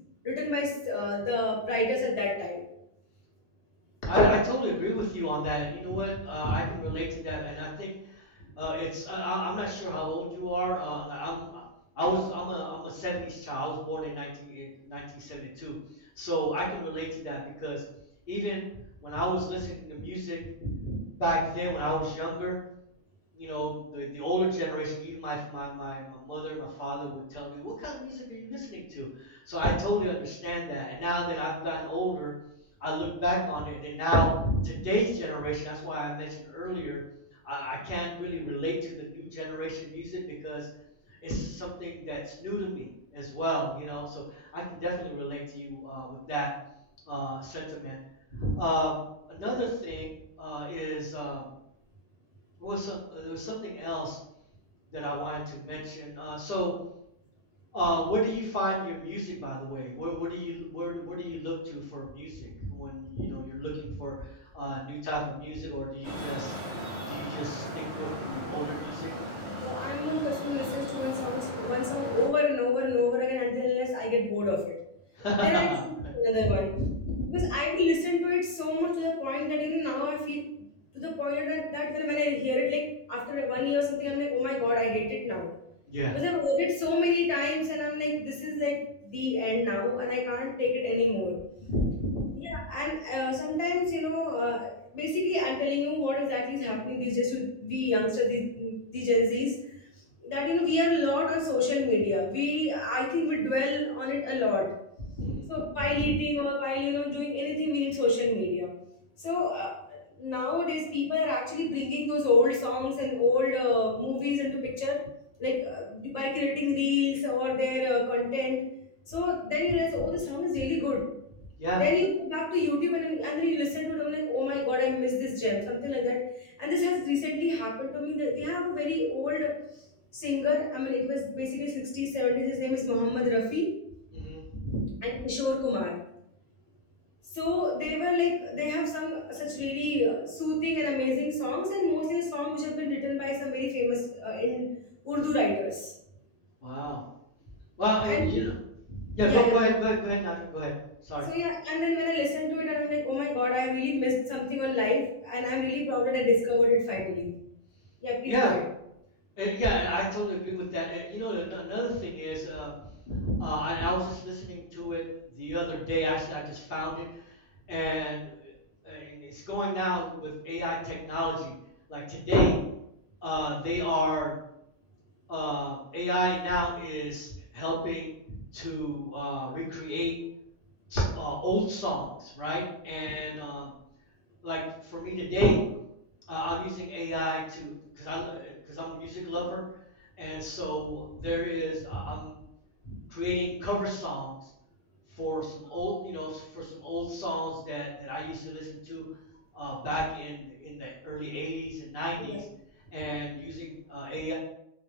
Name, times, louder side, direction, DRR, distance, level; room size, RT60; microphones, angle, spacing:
voice 1, 0.2-2.6 49.4-49.6 69.6-74.7 75.4-75.7 76.1-76.7 77.3-80.5 80.9-85.5 86.1-88.8 89.0-91.3 92.4-99.7 100.2-104.7 105.5-108.7 109.2-115.0 115.4-118.6 119.1-121.0 121.8-129.5 130.1-133.7 135.0-135.9 137.3-144.7 145.0-145.9 148.0-148.2 149.2-149.5 151.3-157.3 158.0-158.6 202.2-202.4, left 3 dB, 70° left, -3 dB, 1.2 m, -28 dB
voice 2, 4.0-8.3 8.6-11.6 12.0-15.7 16.2-17.8 18.3-22.5 23.3-32.3 32.8-37.0 37.4-40.7 41.2-46.5 47.1-48.0 48.3-49.0 49.3-51.5 52.6-54.2 54.9-56.7 57.7-64.3 64.5-66.5 67.1-69.1 75.2-76.1 76.4-77.4 85.9-86.2 91.7-92.2 105.2-105.5 106.0-106.1 120.0-120.1 121.6-121.8 134.1-134.9 146.6-147.0 147.8-148.5 148.9-150.7 151.0-151.3 158.3-158.6 159.4-162.7 163.1-165.0 165.3-167.4 167.7-168.5 168.8-171.5 171.9-172.6 173.2-174.3 175.3-180.1 180.9-183.7 184.4-185.6 186.3-189.6 190.2-192.4 192.8-194.5 195.1-199.0 199.5-202.4 202.9-204.3, equal, 55° left, -4 dB, 0.8 m, -31 dB
Traffic noise roadway noise, 66.0-72.3, equal, 60° right, 0.4 m, -37 dB
2.2 x 2.0 x 3.1 m, 0.76 s
omnidirectional pair, 1.3 m